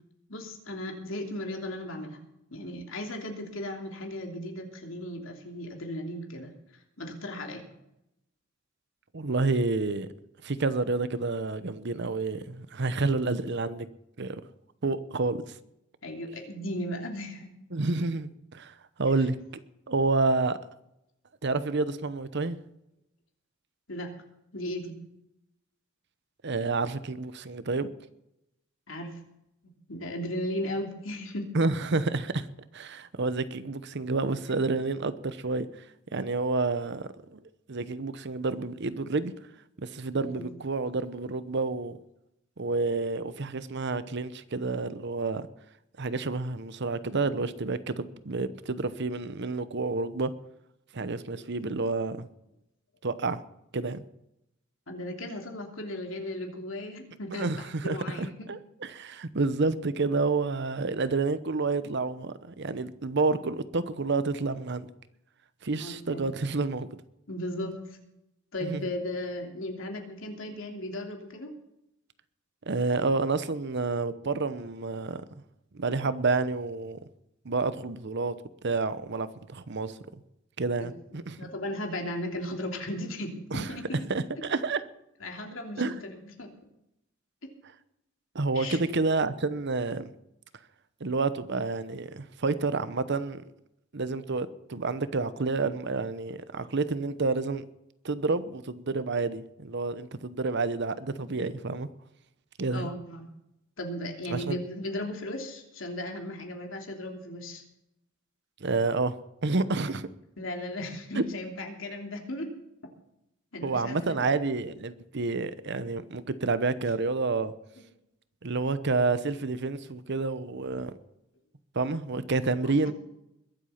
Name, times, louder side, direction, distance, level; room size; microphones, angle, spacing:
voice 1, 0.3-2.2 2.5-6.5 7.0-7.6 16.0-17.5 23.9-24.1 24.5-24.9 28.9-29.1 29.9-31.5 40.3-40.5 51.3-51.4 54.9-58.5 65.8-66.4 67.3-68.0 68.5-71.5 80.8-84.1 85.2-86.5 87.4-87.5 88.5-88.8 102.7-103.3 103.8-107.6 110.4-112.5 113.5-114.1 122.6-122.9, left 1 dB, 70° left, 3.1 m, -36 dB
voice 2, 9.1-10.1 10.4-13.9 14.2-14.4 14.8-15.4 17.7-19.3 19.9-20.6 21.4-22.6 26.4-27.9 31.5-32.5 32.7-35.7 36.1-37.4 37.7-39.3 39.8-42.0 42.6-45.5 46.0-50.3 50.9-52.3 53.0-53.4 53.7-54.0 57.3-64.9 65.6-66.9 68.6-68.8 72.7-75.2 75.7-77.0 77.4-78.3 78.6-80.0 80.6-81.4 83.5-83.7 84.1-84.8 85.8-86.0 88.3-90.1 91.0-93.4 93.9-97.6 98.0-101.9 102.6-102.9 104.3-104.6 108.6-109.1 109.4-110.1 111.1-111.2 113.6-117.5 118.4-120.9 121.7-122.9, right 3 dB, 60° right, 0.9 m, -29 dB
21.5 x 8.1 x 5.8 m
head